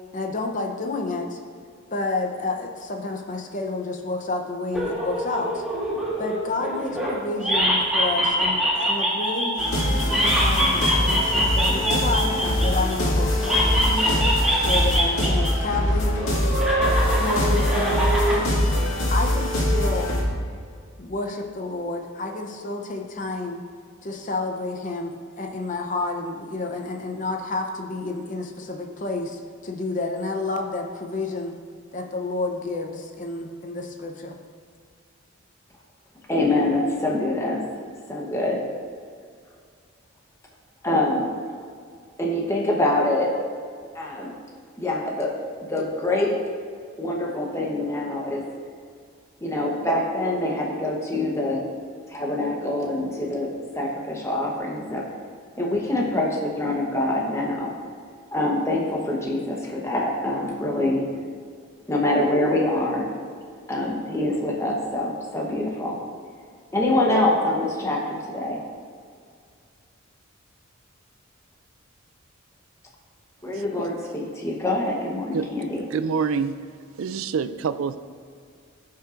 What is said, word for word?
and I don't like doing it, but uh, sometimes my schedule just works out the way it works out. But God makes provision for us, and, and it really worship the Lord. I can still take time to celebrate Him in my heart, and you know, and, and, and not have to be in, in a specific place to do that. And I love that provision that the Lord gives in, in the scripture. Amen. That's so good, Ez. So good. Um, and you think about it, um, yeah, the, the great, wonderful thing now is, you know, back then they had to go to the tabernacle and to the sacrificial offering and stuff. And we can approach the throne of God now. Um, thankful for Jesus for that. Um, really, no matter where we are, um, He is with us. So, so beautiful. Anyone else on this chapter today? Where did the Lord speak to you? Go ahead. Good morning, Candy. Good morning. There's just a couple of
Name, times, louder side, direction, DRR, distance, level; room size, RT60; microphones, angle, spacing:
voice 1, 0.1-1.4 1.9-5.6 6.2-14.1 14.6-16.2 17.1-18.7 19.1-20.2 21.0-23.6 24.0-31.5 31.9-34.4, left 2 dB, 35° left, 3 dB, 0.7 m, -30 dB
sound 1, 4.7-7.1 7.4-12.9 13.4-15.5 15.8-18.4, equal, 5° right, 1.7 m, -24 dB
sound 2, 9.6-20.2, left 1 dB, 85° left, 2.1 m, -23 dB
voice 2, 36.3-37.7 38.1-38.6 40.8-41.3 42.2-43.3 43.9-44.3 44.8-45.3 45.6-46.4 47.0-48.4 49.4-51.6 52.1-55.1 55.6-57.7 58.3-61.1 61.9-63.1 63.7-66.0 66.7-68.6 73.4-75.8, left 1 dB, 15° left, -2 dB, 1.0 m, -25 dB
voice 3, 73.5-73.9 75.3-75.5 75.9-76.5 77.0-78.0, right 5 dB, 80° right, 13 dB, 0.4 m, -26 dB
14.0 x 5.6 x 2.6 m, 2.1 s
head